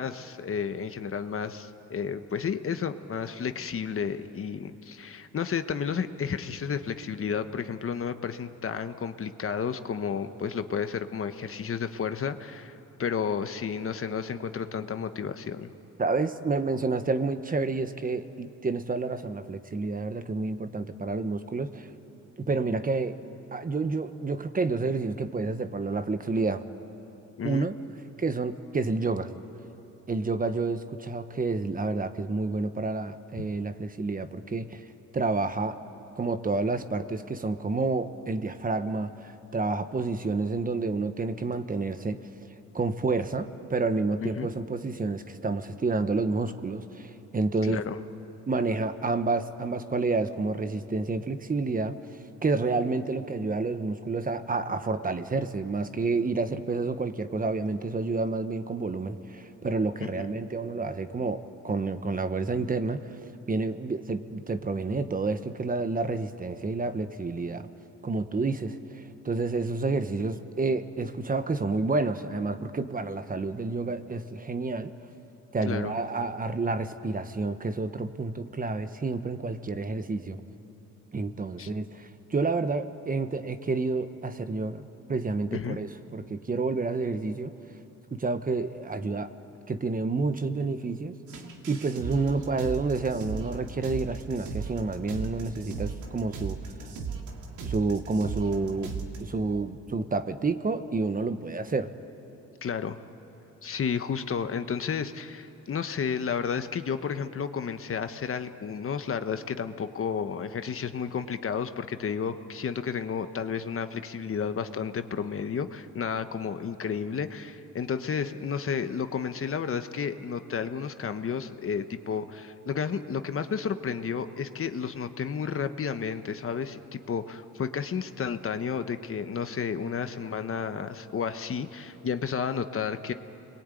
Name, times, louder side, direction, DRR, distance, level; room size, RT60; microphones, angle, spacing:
voice 1, 0.0-15.7 27.4-27.7 44.2-44.5 47.6-48.0 60.0-60.3 75.7-75.9 81.6-81.7 85.5-85.8 102.6-103.0 103.6-133.1, left 6 dB, 45° left, 9 dB, 1.2 m, -32 dB
voice 2, 16.0-21.9 22.5-23.2 23.5-26.6 27.4-27.7 28.2-29.3 30.1-34.8 35.1-35.8 36.2-42.2 42.7-47.8 48.5-52.0 52.4-63.2 63.5-67.6 68.0-74.9 75.5-80.4 81.1-84.8 85.1-87.5 88.1-89.3 89.7-91.2 91.7-96.9 97.6-98.9 99.2-101.9, right 3 dB, 30° right, 10 dB, 1.2 m, -29 dB
sound 1, 91.3-99.2, right 5 dB, 80° right, 2.6 m, -37 dB
29.5 x 22.0 x 9.2 m, 3.0 s
cardioid pair, 90°, 30 cm